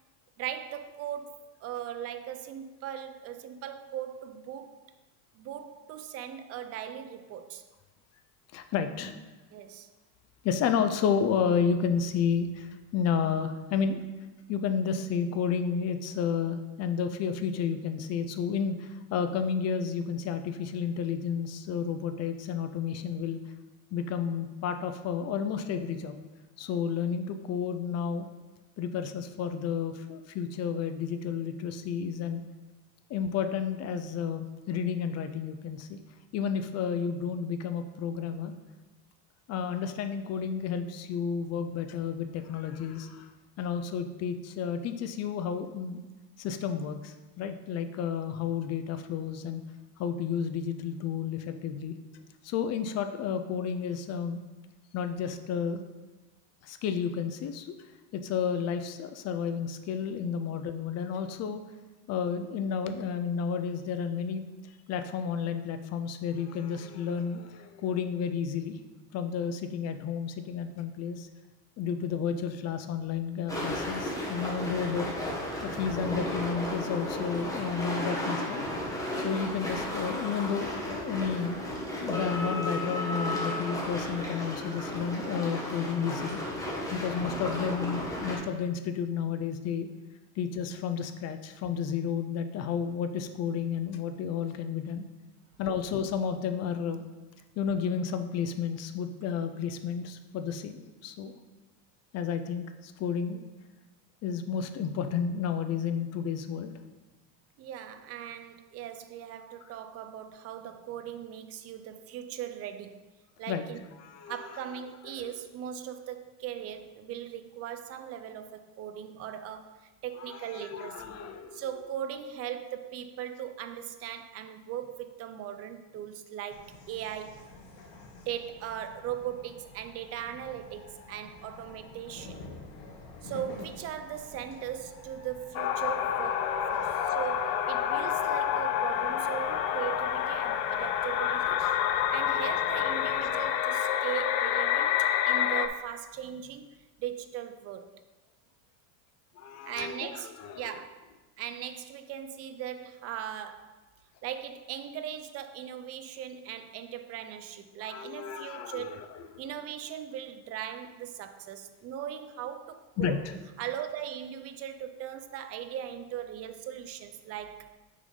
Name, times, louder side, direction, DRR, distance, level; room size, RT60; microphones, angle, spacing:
voice 1, 0.4-4.8 5.3-7.6 9.5-9.9 107.6-113.0 113.4-113.8 114.3-121.1 121.5-127.5 128.3-132.4 133.2-141.7 142.1-147.9 149.6-151.1 151.4-153.7 154.2-159.1 159.4-163.2 163.6-167.7, right 10 dB, 35° right, 9 dB, 0.4 m, -39 dB
voice 2, 8.5-9.2 10.4-14.0 14.5-23.4 23.9-26.1 26.6-28.3 28.8-32.4 33.1-36.0 36.3-38.5 39.5-43.3 43.6-46.0 46.4-49.6 50.0-52.0 52.4-54.4 54.9-55.8 56.6-61.6 62.1-64.4 64.9-68.8 69.1-71.3 71.8-75.1 75.6-78.7 79.2-81.6 82.0-86.4 86.9-89.9 90.4-95.1 95.6-97.0 97.6-101.3 102.1-103.4 104.2-106.7 113.5-113.6 114.0-114.5 115.1-115.2 120.2-121.6 141.6-141.7 149.4-150.8 157.8-159.0 163.0-163.2, left 7 dB, 35° left, 9 dB, 0.4 m, -31 dB
sound 1, 73.5-88.4, left 1 dB, 5° left, 1.4 m, -34 dB
sound 2, 126.5-143.5, left 2 dB, 60° left, 1.8 m, -50 dB
sound 3, 135.6-145.7, left 10 dB, 75° left, 0.7 m, -28 dB
6.2 x 3.9 x 5.2 m, 1.2 s
supercardioid pair, 125°, 49 cm